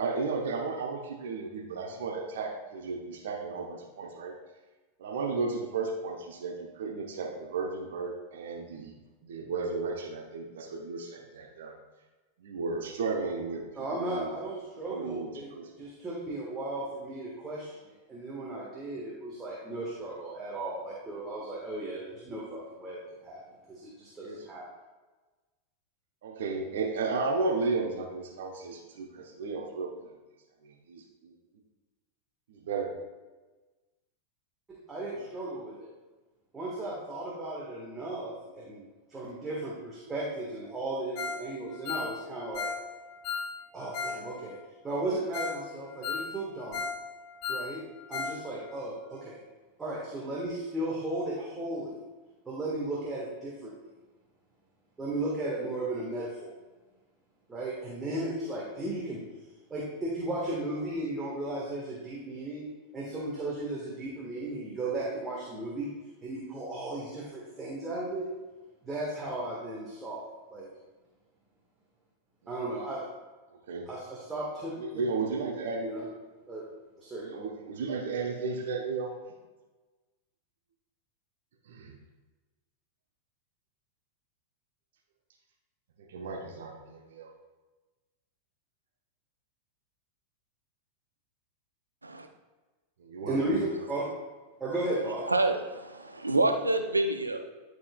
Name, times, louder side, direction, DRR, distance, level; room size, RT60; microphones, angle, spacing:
voice 1, 0.0-4.3 5.0-11.7 12.4-14.3 14.9-15.7 16.7-16.8 24.2-24.5 26.2-30.1 30.6-31.3 32.5-32.9 35.2-35.3 73.7-73.9 74.8-76.1 77.2-79.1 81.7-82.0 86.0-87.3 93.0-93.7, right 4 dB, 60° right, 2 dB, 0.9 m, -34 dB
voice 2, 13.8-23.4 23.7-24.6 34.9-35.9 36.5-42.7 43.7-44.6 44.8-46.8 47.5-47.8 48.1-49.4 49.8-52.0 52.5-53.7 55.0-56.5 57.5-59.2 59.7-62.7 62.9-65.9 66.2-68.3 68.8-70.7 72.5-73.1 73.9-75.0 75.3-75.4 75.8-76.0 76.5-76.7 77.0-77.4 93.3-94.1 94.6-95.2, right 1 dB, 15° right, -6 dB, 1.6 m, -35 dB
Ringtone, 41.2-41.5 41.7-44.2 44.5-44.6 45.0-45.1 45.3-45.6 45.9-47.0 47.3-48.4 48.7-48.8 49.2-49.3, left 5 dB, 45° left, 1.3 m, -35 dB
voice 3, 95.3-97.4, right 2 dB, 80° right, 5 dB, 0.6 m, -27 dB
11.0 x 4.7 x 2.4 m, 1.2 s
figure-of-eight pair, 90°, 0 cm